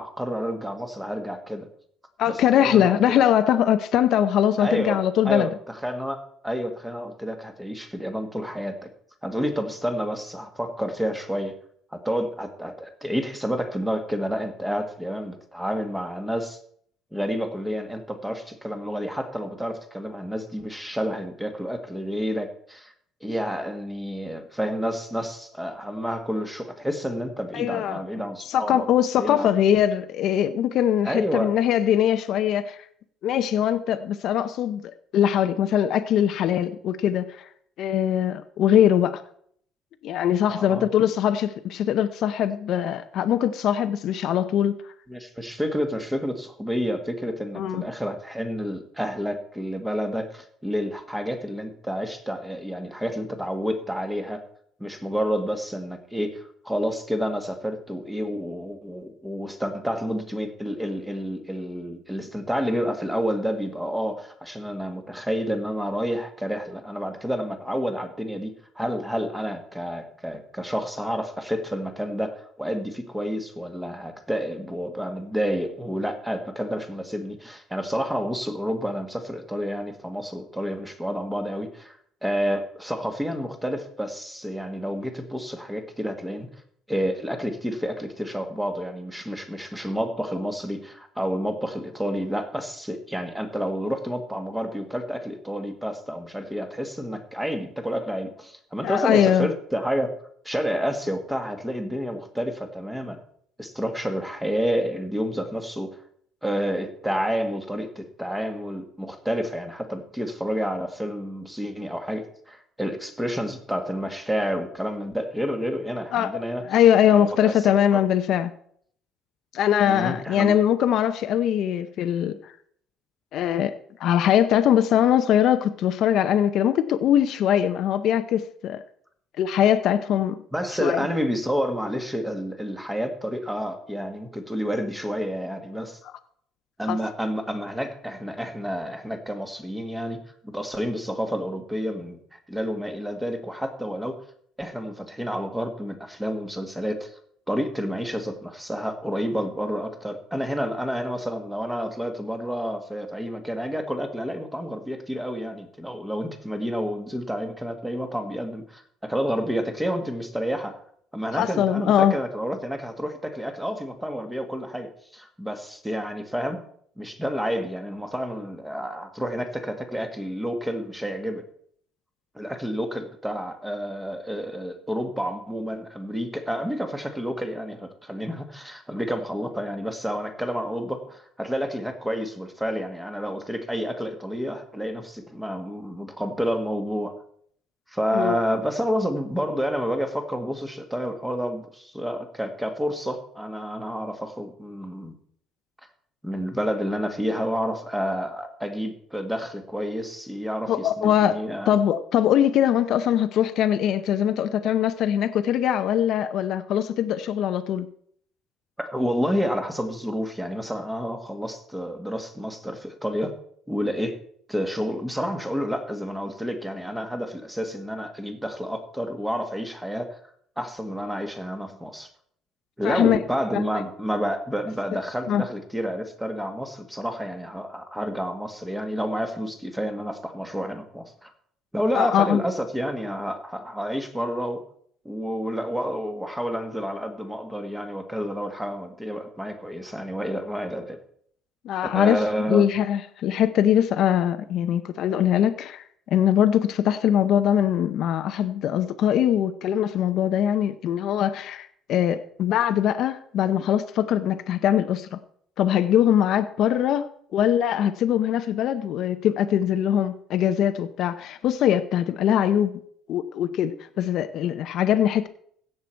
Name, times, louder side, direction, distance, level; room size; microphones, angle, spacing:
voice 1, 0.0-1.7 2.3-3.2 4.6-8.9 9.2-11.5 11.9-16.6 17.1-22.9 23.2-28.9 29.2-29.5 31.0-31.5 40.5-40.9 45.1-54.4 54.8-86.5 86.9-100.1 100.4-103.2 103.6-106.0 106.4-116.6 117.1-118.0 119.8-120.5 130.5-136.0 136.8-140.2 140.4-144.2 144.6-147.1 147.5-160.8 161.1-166.6 167.0-171.4 172.3-187.1 187.9-195.1 196.2-201.7 208.8-213.4 213.7-214.2 214.5-220.1 220.6-222.1 222.8-231.3 231.7-234.6 235.0-241.0 241.9-242.6, equal, 5° right, 1.6 m, -29 dB
voice 2, 2.2-5.5 27.5-28.0 28.5-32.9 33.2-37.5 37.8-39.2 40.0-44.7 47.5-47.8 98.8-99.5 116.1-116.4 116.7-118.5 119.5-122.4 123.3-123.7 124.0-128.8 129.4-130.4 130.8-131.0 136.9-137.0 161.3-162.2 188.1-188.4 200.7-207.9 222.8-223.2 223.5-223.6 225.3-225.4 231.9-232.4 241.6-242.2 242.5-245.8 246.1-255.2 255.6-262.7 263.1-265.3, left 10 dB, 60° left, 0.6 m, -22 dB
16.5 x 6.7 x 4.5 m
cardioid pair, 130°, 0 cm